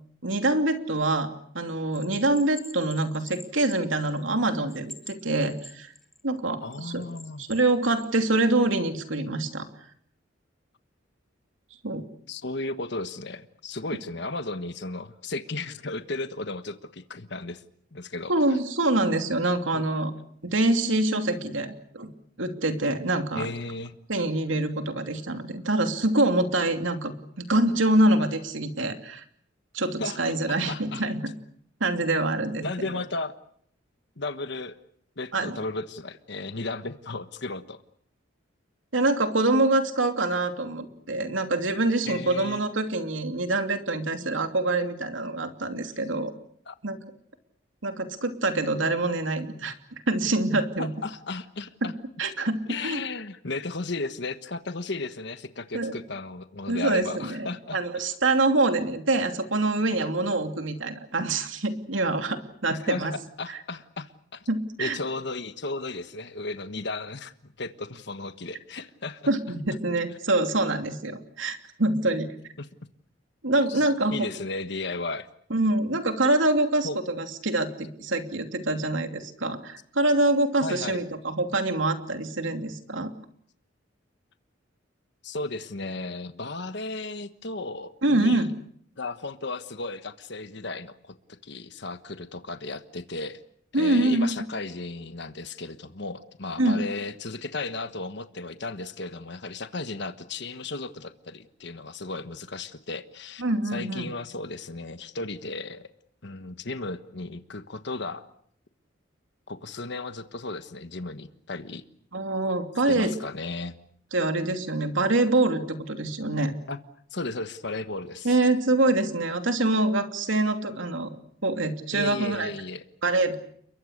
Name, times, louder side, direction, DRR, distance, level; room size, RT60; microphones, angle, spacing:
voice 1, 0.2-5.9 6.2-7.0 7.4-9.7 11.8-12.1 18.3-20.1 20.4-22.1 22.4-23.5 24.1-29.2 29.7-31.3 31.8-32.7 35.3-35.6 38.9-46.3 46.8-47.0 47.8-50.9 51.8-51.9 52.2-53.0 55.7-56.0 56.7-63.1 63.5-63.6 64.5-65.0 69.3-72.3 73.4-74.3 75.5-83.1 88.0-88.5 93.7-94.4 96.6-96.8 103.4-104.1 112.1-113.1 114.1-116.5 118.2-121.2 121.4-122.5 123.0-123.4, right 2 dB, 80° right, 6 dB, 2.8 m, -25 dB
Bell, 1.9-4.3 4.7-6.2 6.7-8.1, equal, ahead, 2.8 m, -45 dB
voice 2, 6.6-7.5 12.3-17.6 17.9-18.3 19.7-19.8 23.3-24.0 30.0-31.0 32.6-33.3 34.2-34.7 35.2-37.8 42.1-42.6 46.7-46.8 50.8-52.0 52.7-58.1 62.7-64.5 64.8-69.3 72.6-72.7 73.7-73.8 74.1-75.3 76.8-77.0 80.6-81.0 85.2-88.5 89.0-93.4 93.7-103.4 103.7-105.8 106.2-108.3 109.5-111.8 112.9-113.7 116.7-116.8 117.1-118.4 121.9-122.8, left 3 dB, 65° left, 10 dB, 1.3 m, -35 dB
30.0 x 23.0 x 6.6 m, 0.65 s
head